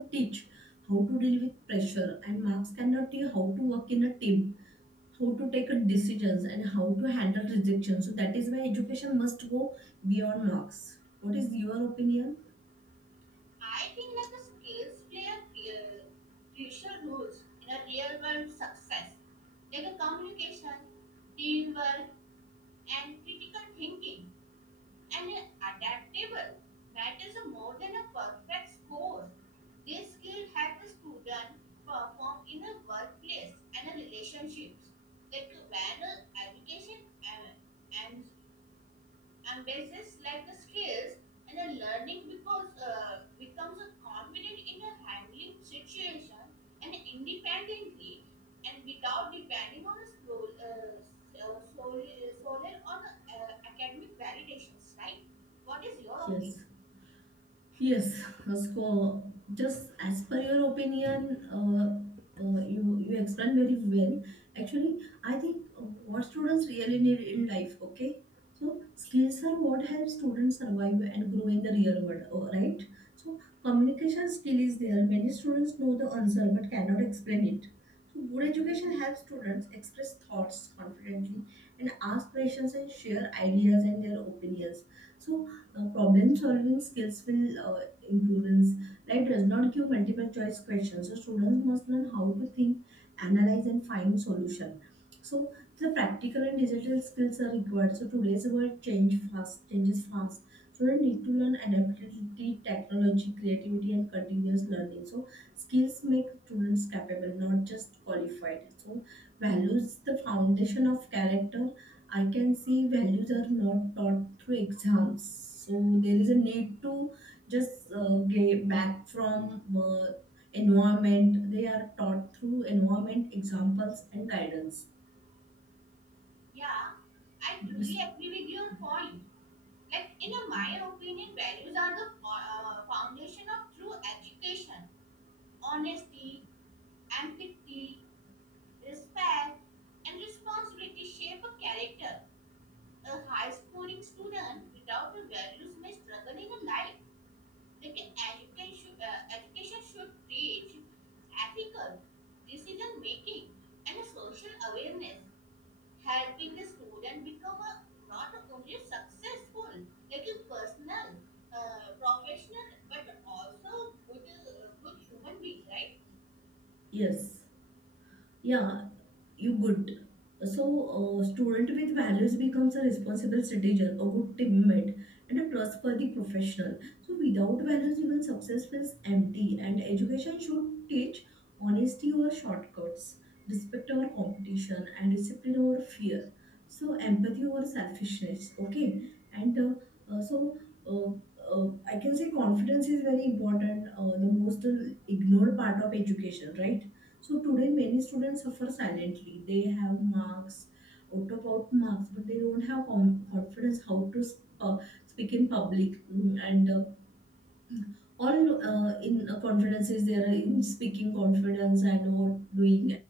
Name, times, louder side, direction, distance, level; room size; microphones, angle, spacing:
voice 1, 0.0-4.5 5.2-10.9 11.2-12.4 56.3-56.5 57.8-68.2 68.6-73.4 73.6-77.6 78.1-94.8 95.3-105.4 105.7-120.2 120.5-124.8 127.6-128.0 130.6-130.7 166.9-167.3 168.4-169.0 169.4-170.1 170.4-181.2 181.6-183.1 183.5-186.3 186.8-196.9 197.3-206.9 207.7-213.0, right 1 dB, 70° right, 2.2 m, -30 dB
voice 2, 13.6-16.0 16.6-17.4 17.7-19.1 19.7-20.8 21.4-22.1 22.9-24.3 25.1-26.5 27.0-29.3 29.9-31.5 31.9-34.7 35.3-37.5 37.9-38.2 39.4-40.4 40.7-41.1 41.5-46.4 46.8-48.2 48.6-51.0 51.3-54.6 55.0-55.2 55.7-56.4 126.6-126.9 127.4-129.2 129.9-134.8 135.6-136.4 137.1-137.9 138.8-139.6 140.0-142.2 143.0-146.9 147.8-150.7 151.3-152.0 152.5-153.5 153.9-155.2 156.0-157.8 158.1-159.8 160.1-161.2 161.5-164.9 165.2-165.9, right 3 dB, 40° right, 1.7 m, -39 dB
5.6 x 4.7 x 3.9 m
head